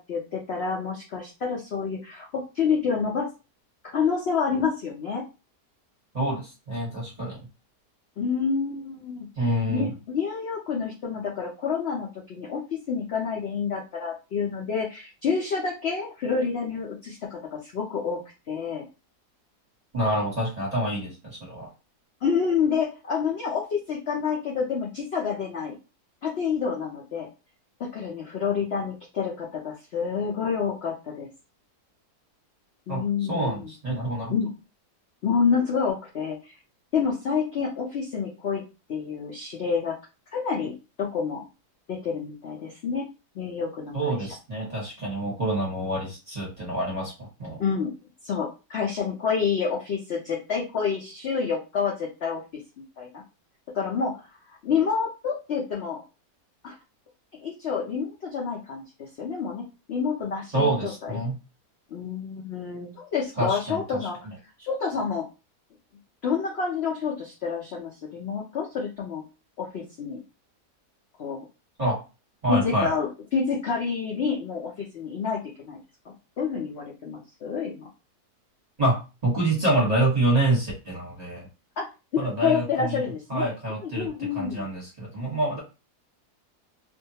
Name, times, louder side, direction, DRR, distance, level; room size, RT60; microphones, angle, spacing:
voice 1, 0.0-3.3 3.9-5.2 8.2-9.3 9.7-18.2 18.5-18.8 22.2-25.8 26.2-27.3 27.8-31.3 32.9-33.7 34.3-34.5 35.2-36.5 36.9-38.6 38.9-39.9 40.3-40.7 41.0-41.5 41.9-43.1 43.3-44.3 47.6-47.9 48.2-52.6 53.0-53.2 53.7-54.3 54.6-56.0 56.6-56.7 57.4-59.6 59.9-61.2 61.9-64.2 64.6-65.3 66.2-69.2 69.6-70.2 71.2-71.4 72.5-75.8 76.4-77.9 81.8-81.9 82.1-83.5 83.8-84.7, left 6 dB, 70° left, -2 dB, 0.6 m, -28 dB
voice 2, 6.1-7.4 9.4-9.9 19.9-21.7 32.9-34.3 43.9-47.6 60.5-61.4 63.4-64.3 71.8-72.0 72.4-72.9 78.8-81.5 82.2-83.0 83.3-84.1 84.3-85.6, right 1 dB, 30° right, -5 dB, 1.0 m, -27 dB
2.5 x 2.2 x 2.7 m, 0.30 s
omnidirectional pair, 1.8 m